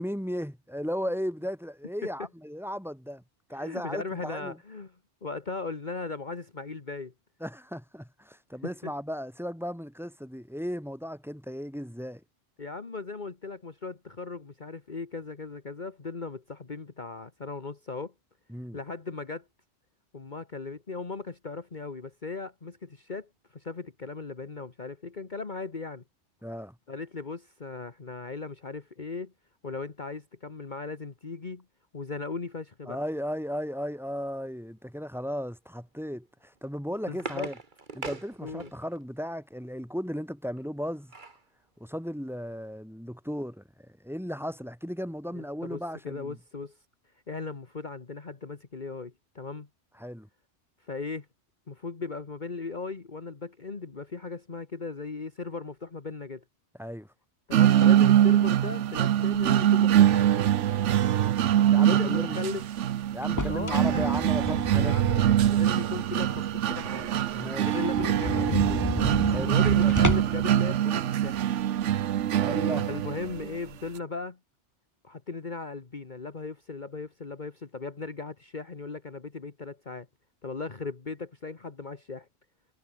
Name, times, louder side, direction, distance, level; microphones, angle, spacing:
voice 1, 0.0-3.2 3.5-4.6 7.4-12.2 18.5-18.8 26.4-26.7 32.9-37.6 37.9-41.1 41.8-46.4 50.0-50.3 56.8-57.1 61.7-62.4 63.1-65.2 67.3-67.8 69.2-69.9 72.4-72.9, equal, ahead, 4.0 m, -35 dB
voice 2, 3.5-4.9 5.2-7.1 8.6-8.9 12.6-18.1 18.7-19.5 20.1-26.0 26.9-29.3 29.6-31.6 31.9-33.0 37.1-37.5 38.4-38.7 45.3-46.8 47.3-49.7 50.8-51.3 51.7-56.4 57.5-60.5 61.8-62.6 63.4-64.0 64.8-67.1 67.6-68.9 69.5-71.4 72.9-74.4 75.0-80.1 80.4-82.3, left 4 dB, 40° left, 1.7 m, -37 dB
sound 1, 36.6-39.0 40.6-41.5 42.0-42.1 42.3-42.6, right 3 dB, 40° right, 2.1 m, -42 dB
sound 2, 57.5-73.5, right 11 dB, 90° right, 1.1 m, -23 dB
sound 3, 63.2-65.8 66.2-66.3 66.7-66.8 67.1-67.2 67.4-67.5 67.9-70.5, left 2 dB, 15° left, 1.3 m, -32 dB
omnidirectional pair, 1.2 m